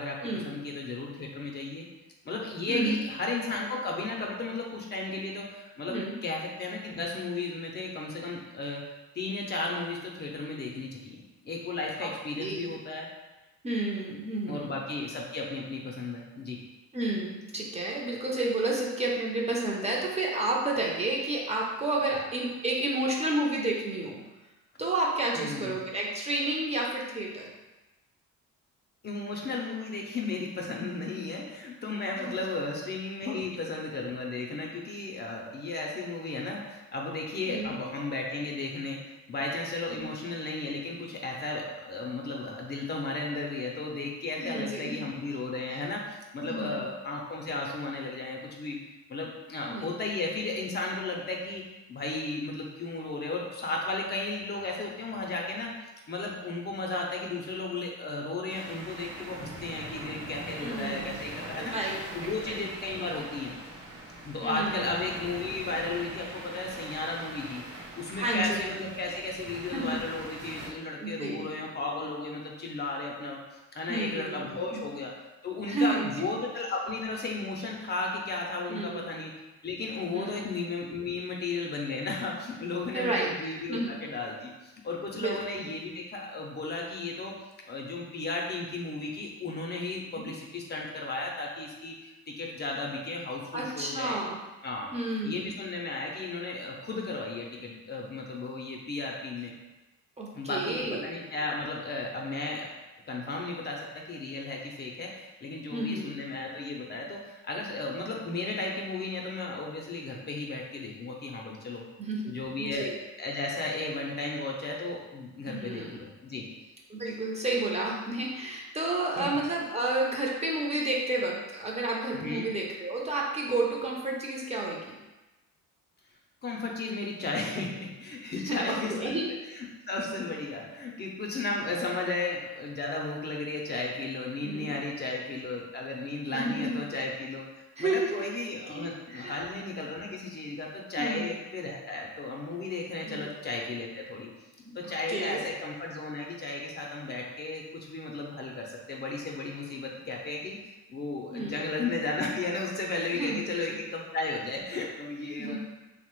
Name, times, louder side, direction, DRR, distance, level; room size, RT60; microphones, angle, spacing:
voice 1, 0.0-1.8 2.2-8.8 9.1-13.1 14.5-16.6 25.4-25.7 29.0-48.8 49.1-51.6 51.9-55.7 56.1-61.7 62.1-63.6 64.2-75.1 75.4-79.3 79.6-87.3 87.7-94.2 94.6-94.9 95.2-99.5 100.3-102.7 103.1-111.8 112.3-112.9 113.2-116.4 119.2-119.4 122.1-122.4 126.4-129.1 129.5-144.3 144.7-155.6, left 3 dB, 35° left, -1 dB, 0.5 m, -34 dB
voice 2, 2.7-3.0 5.9-6.1 12.0-12.1 12.4-12.7 13.6-14.7 16.9-24.2 24.8-27.5 32.2-32.3 33.3-33.4 37.5-37.8 39.9-40.0 44.4-45.1 46.4-46.8 49.7-49.9 60.6-61.2 61.6-62.5 63.0-63.1 64.4-65.0 68.1-68.7 69.7-70.0 71.0-71.5 73.9-74.8 75.7-76.1 78.7-79.1 80.1-80.4 82.9-84.0 85.1-85.6 90.2-90.3 93.5-94.4 94.9-95.5 100.2-101.0 105.7-106.1 112.0-112.3 112.6-112.9 115.4-115.9 116.9-125.0 128.5-129.3 134.4-134.7 136.3-136.8 137.8-138.3 138.7-139.4 141.0-141.3 143.0-143.3 144.8-145.4 151.3-151.5 153.1-153.4 153.7-153.8 155.4-155.6, right 2 dB, 20° right, -2 dB, 0.5 m, -31 dB
sound 1, 58.5-70.7, right 1 dB, 90° right, 0.6 m, -42 dB
3.0 x 2.1 x 3.0 m, 1.1 s
cardioid pair, 90°, 30 cm